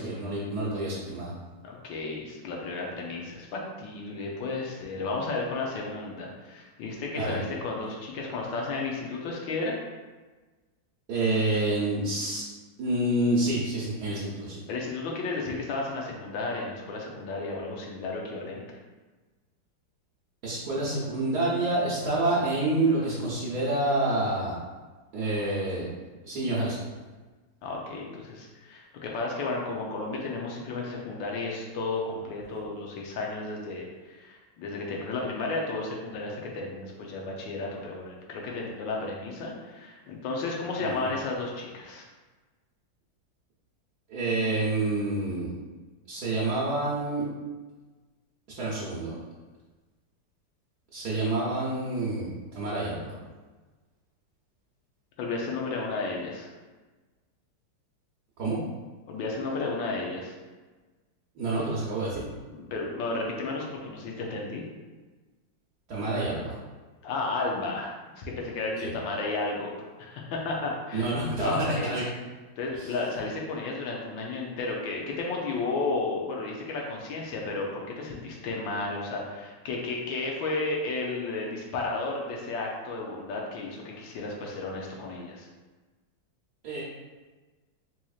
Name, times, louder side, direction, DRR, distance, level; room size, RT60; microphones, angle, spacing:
voice 1, 0.0-1.3 7.1-7.3 11.1-12.5 12.8-14.6 20.4-24.6 25.1-25.9 26.2-26.9 40.8-41.1 44.1-45.5 46.1-47.2 48.6-49.2 50.9-53.1 58.4-58.6 61.4-62.2 65.9-66.6 68.8-68.9 70.9-72.1 72.8-72.9 86.6-86.8, right 2 dB, 65° right, -7 dB, 1.1 m, -28 dB
voice 2, 1.6-9.8 14.7-18.6 27.6-42.1 55.2-56.5 59.1-60.3 62.5-64.6 67.0-69.7 70.0-71.1 71.4-71.9 72.6-85.5, left 3 dB, 85° left, -1 dB, 1.4 m, -33 dB
4.1 x 3.0 x 2.3 m, 1.3 s
omnidirectional pair, 2.0 m